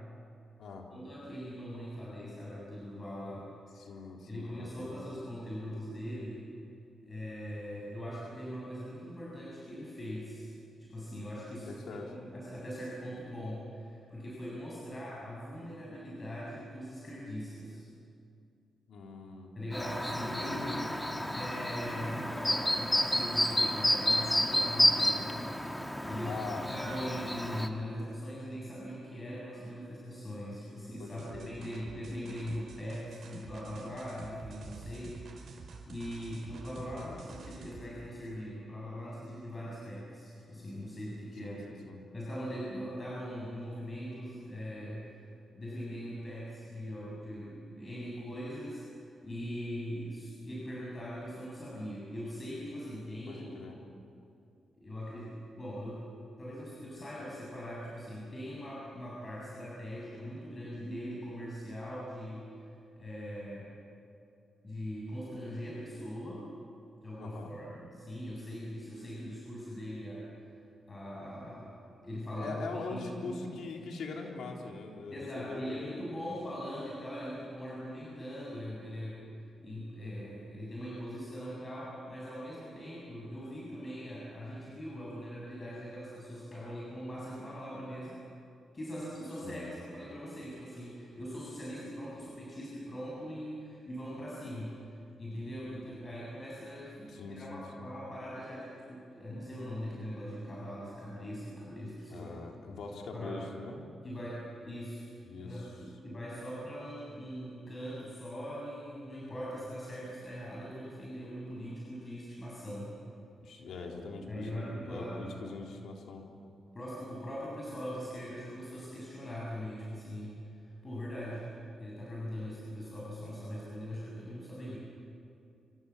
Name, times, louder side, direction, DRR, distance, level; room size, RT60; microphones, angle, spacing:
voice 1, 0.9-3.5 4.3-6.5 7.0-17.9 19.5-21.0 21.3-41.6 42.1-45.2 45.5-53.8 54.8-56.1 56.4-62.5 62.9-63.7 64.6-66.4 67.0-70.6 70.9-73.4 75.1-79.2 79.6-88.2 88.7-102.3 103.1-103.4 104.0-105.1 105.4-112.9 114.3-115.4 116.7-124.8, equal, 30° left, -6 dB, 7.7 m, -41 dB
voice 2, 3.8-5.0 11.7-12.1 18.9-19.6 20.3-20.9 26.2-27.0 31.0-31.6 31.9-32.1 36.9-37.3 41.4-41.6 41.9-42.0 53.3-53.8 67.2-67.5 72.3-76.0 89.4-89.7 97.1-97.9 102.1-103.8 105.2-105.7 113.4-116.3, left 4 dB, 85° left, 0 dB, 3.8 m, -43 dB
Chirp tweet, 19.7-27.7, left 1 dB, 5° left, 1.8 m, -30 dB
sound 1, 31.2-37.9, right 4 dB, 70° right, 4.8 m, -49 dB
27.5 x 25.5 x 7.4 m, 2.5 s
cardioid pair, 110°, 0 cm